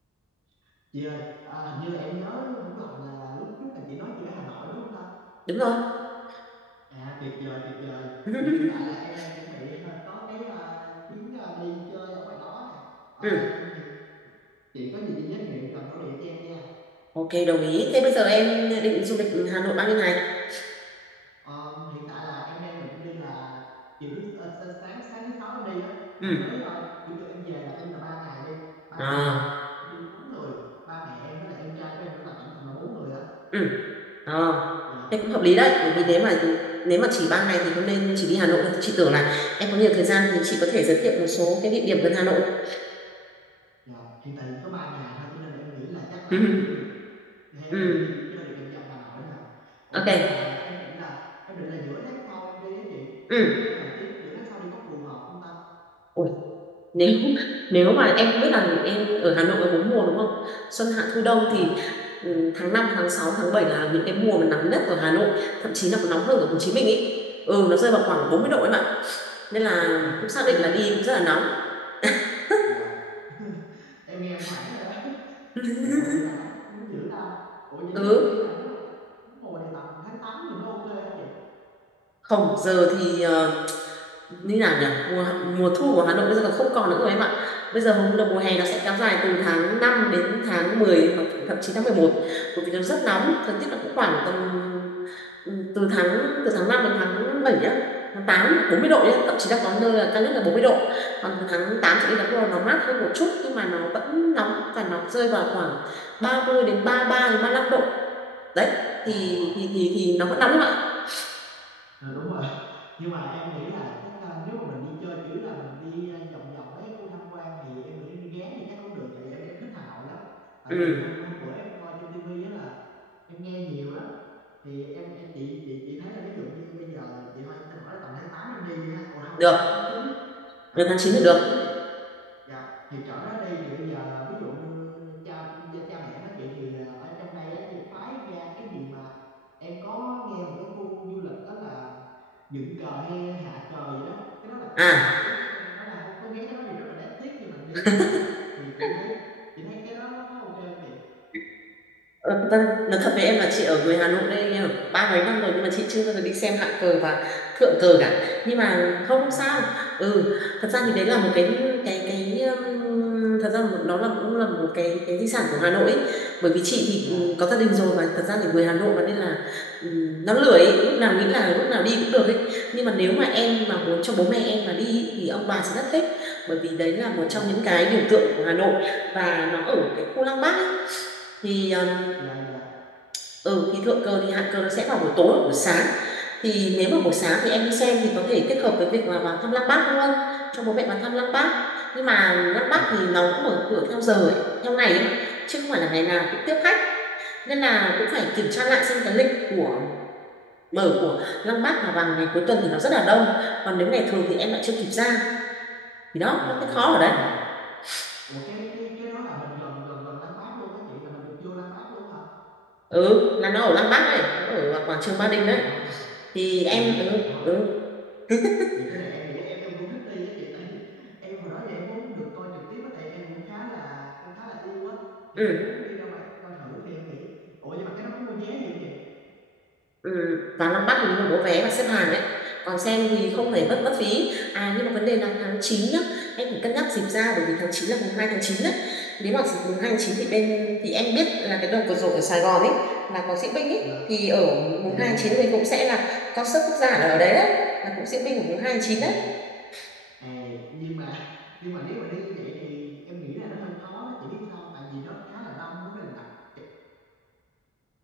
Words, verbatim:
Chị ơi, à, hình như là em nhớ hiểu lầm là lúc trước là chị nói chị ở Hà Nội đúng không ta? Đúng rồi. À, tuyệt vời tuyệt vời. Thì hiện tại là em đang chuẩn bị ờ, có cái ờ, chuyến ờ, đi chơi ở ngoài đó nè. Ờ, Ừ, thì chị có gì chị giới thiệu gần thổ địa cho em nha. ok, đồng ý. Thế bây giờ em định du lịch Hà Nội bao nhiêu ngày? Ờ, hiện tại là em đang định đi là chiều thứ ờ, s- sáng sáng thứ sáu em đi á, rồi Ừ. tới ờ, buổi trưa em về, là coi như là ba ngày đi. Ba ngày là À, em đi bốn người, ba mẹ em với lại em trai của em nữa, là tổng cộng là bốn người á. ừ. À, Dạ. thế cũng hợp lý đấy. Bởi vì nếu mà nếu mà chỉ ba ngày thì không nên chỉ đi Hà Nội thôi. Chị tưởng là em có nhiều thời gian thì chị có thể giới thiệu một số cái địa điểm gần Hà Nội. Dạ, hiện tại có ba ngày thôi cho nên là em nghĩ là chắc là đi được, em nghĩ Ừ. đi chơi được vòng vòng Hà Nội nè. Ủa nhưng Ok. mà em định là em định là giữa tháng sau em đi á chị, thì không Ừ. biết là thời tiết giữa tháng sau đi có phù hợp không ta? Ủa, nếu nếu mà em không biết là em ở Hà Nội có bốn mùa đúng không, xuân hạ thu đông thì Dạ. ừ, tháng năm tháng sáu tháng bảy là những cái mùa mà nắng nhất ở Hà Nội, thậm chí là còn nóng hơn ở Hồ Chí Minh ý. Ừ, nó rơi vào khoảng bốn mươi độ em ạ, nên là Trời, cũng xác định em là nghe đi cũng rất là nóng. dạ em nghe em hoảng rồi đó. Ủa vậy là nắng nắng dữ ta? Ủa vậy nếu em đi Ừ, là nếu mà đúng mùa thì tầm tháng tám thì mới ok hả chị? không giờ thì ờ, như nào nhỉ, mùa mùa thu của Hà Nội bây giờ còn không còn nữa rồi em ạ. Bây giờ hầu như là mùa hè nó sẽ kéo dài từ tháng năm đến tháng mười hoặc thậm chí tháng mười một, bởi vì nó rất nóng. Thời tiết nó cũng khoảng tầm ừ, từ tháng từ tháng năm đến tháng bảy nhá, tháng tám bốn mươi độ nhá, thậm chí là có nơi là cao nhất là bốn mươi độ. Còn từ tháng tám trở đi nó bắt đầu nó mát hơn một chút, nhưng mà nó vẫn nóng và nó rơi vào khoảng ba mươi đến ba mươi ba đến ba mươi lăm độ đấy. thì Ồ. thì thì, thì nó vẫn nóng các bạn. Ờ, đúng rồi. Nhưng mà em nghĩ là chắc ờ, nếu mà mình đi chơi chủ yếu là mình đi ờ, vòng vòng mấy cái khu tham quan thì em nghĩ ghé thì chắc không được, tại vì em em thích Hà Nội lắm. Tại vì Ừ. hôm hôm bữa em coi trên tivi á là em nghe nhiều lắm. Thì em, em chị chị chị thấy là ví dụ như bây giờ chị hỏi xin hỏi là tầm tháng tám em đi đi ha, ồ không, tầm Được, tháng chín, tầm đến tháng tháng chín chín thì em được. đi thì dạ, thì cỡ đó đi thì bây giờ ví dụ như cha cha mẹ em nói chị thì ờ, ở trong đây á phái ra cái gì mà em có nghe một cái khu du lịch đó là dựng cờ hay hạ cờ gì đó, cái đó là cái đó là À, ghé cái đó là không có, ghé cái đó thì rất là đáng tiếc khi mà đi Hà Nội á. Thì chị thấy chị thấy cái đó nó có ok không chị? Ờ, thật ra nói thật với em là chị ở người Hà Nội đây em ở ba mấy năm rồi, nhưng mà chị chưa bao giờ đi xem hạ cờ và thượng cờ cả. Nhưng mà không không sao. À. Ừ, thật ra thì đấy là một cái cái cái um, thật ra một- nó là cũng là một cái cái di sản của Hà Nội ấy. Bởi vì chị thì Dạ. um, có gia đình rồi, và thật ra thì người Hà Nội mà nên là um, nó lười ấy, lúc nào nghĩ là lúc nào đi cũng được ấy. Nhưng mà nếu mà em mà muốn cho bố mẹ em mà đi ý, thì ông bà sẽ rất thích, bởi vì đấy là một trong những cái biểu tượng của Hà Nội, và nó ở cái khu Lăng Bác ấy. Thì um, Dạ. Dạ. ừ thì thượng cờ thì hạ cờ nó sẽ vào buổi tối hoặc buổi sáng. Thì nếu mà buổi sáng thì em đi xem thì có thể kết hợp với việc là vào thăm Lăng Bác luôn, cho bố mẹ vào thăm Lăng Bác. Nhưng mà Lăng Bác thì Dạ. nó cũng mở cửa theo giờ ấy, theo ngày ấy, chứ không phải là ngày nào cũng tiếp khách, nên là cũng phải kiểm tra lại xem cái lịch của mở của Lăng Bác mà vào ngày cuối tuần thì nó rất là đông, còn nếu ngày thường thì em lại chưa kịp ra, thì đó nó Dạ. cái khó Dạ. ở đấy. Ủa, ủa cái cái cái đó là mình gần gần gần Lăng Bác luôn á chị, là mình được vô Lăng Bác luôn hả? Ừ, là nó ở Lăng Bác đấy, nó ở quảng trường Ba Đình đấy. À. Thì em Ồ ừ, trời ơi, ừ. vậy cái này em nghĩ em em cũng thích đi á chị, tại vì em hồi đó giờ em cũng được coi trực tiếp á, tại em cũng khá là em khá là yêu á, thì em Ừ. muốn đi ra ngoài coi thử thì em nghĩ. Ủa nhưng mà cái đó có mua vé gì không chị? Ừ, vào Lăng Bác thì mình mua vé và xếp hàng đấy, còn xem thì không phải mất mất phí. À, nhưng mà vấn đề là tháng chín nhá, em phải cân nhắc dịp ra, bởi vì tháng chín là mùng hai tháng chín đấy. Nếu mà dịp mùng hai tháng chín thì bên thì em biết là cái đợt vừa rồi ở Sài Gòn ấy là có diễu binh ấy, Dạ. thì ở mùng hai tháng chín thì cũng sẽ là concert quốc gia ở đấy đấy, là cũng diễu binh ở mùng hai tháng chín đấy. À. À, nhưng mà nhưng mà nếu mà đi như vậy thì em nghĩ là nó hơi khó đó chị biết sao không? Tại vì nó khá là đông, với lại đặc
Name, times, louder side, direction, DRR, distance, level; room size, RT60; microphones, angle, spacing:
voice 1, 0.9-5.1 6.9-8.1 8.4-12.8 13.2-13.9 14.7-16.7 21.4-23.6 24.0-25.9 26.2-28.6 28.9-29.4 29.8-30.6 30.9-33.2 34.9-35.1 35.8-36.1 43.9-46.8 47.5-51.2 51.5-53.1 53.4-55.5 61.5-61.7 66.5-66.6 68.4-68.5 70.0-70.1 70.5-70.8 72.7-72.9 73.4-75.2 75.8-77.4 77.7-78.9 79.3-81.3 109.0-109.5 110.2-110.4 112.0-120.2 120.6-122.8 123.3-124.1 124.6-130.1 130.7-131.7 132.5-132.6 132.9-139.1 139.6-142.0 142.5-144.2 144.4-148.3 148.6-149.1 149.6-151.0 159.3-159.7 160.8-161.0 167.0-167.3 173.7-173.9 177.2-177.6 182.2-182.7 192.7-192.9 206.4-207.4 208.3-212.2 215.5-216.0 216.7-217.5 218.8-225.0 225.3-227.3 227.6-229.0 233.4-233.8 243.8-244.0 244.9-245.4 248.7-249.3 250.2-256.2, right 1 dB, 70° right, -5 dB, 1.4 m, -36 dB
voice 2, 5.5-5.8 8.3-8.9 13.2-13.4 17.1-20.2 20.5-20.7 26.2-26.4 29.0-29.4 33.5-33.8 34.3-34.6 35.1-42.8 46.3-46.6 47.7-48.1 49.9-50.3 53.3-53.5 56.2-56.3 56.9-57.4 57.7-61.9 62.2-67.0 67.5-69.2 69.5-71.5 72.0-72.7 74.4-74.5 75.6-76.2 77.9-78.3 82.2-84.0 84.3-97.8 98.1-107.9 108.5-110.8 111.1-111.3 120.7-121.0 129.4-129.7 130.8-131.5 144.8-145.1 147.7-148.1 148.8-149.0 151.3-151.4 152.2-181.1 181.4-182.1 183.4-196.8 197.2-199.9 200.7-205.3 205.5-205.6 206.1-207.2 207.8-208.1 212.9-216.0 216.3-217.7 218.3-218.7 225.4-225.6 230.0-247.6 247.8-249.2 249.7-249.9, equal, ahead, -3 dB, 0.7 m, -22 dB
10.5 x 4.7 x 2.7 m, 2.2 s
head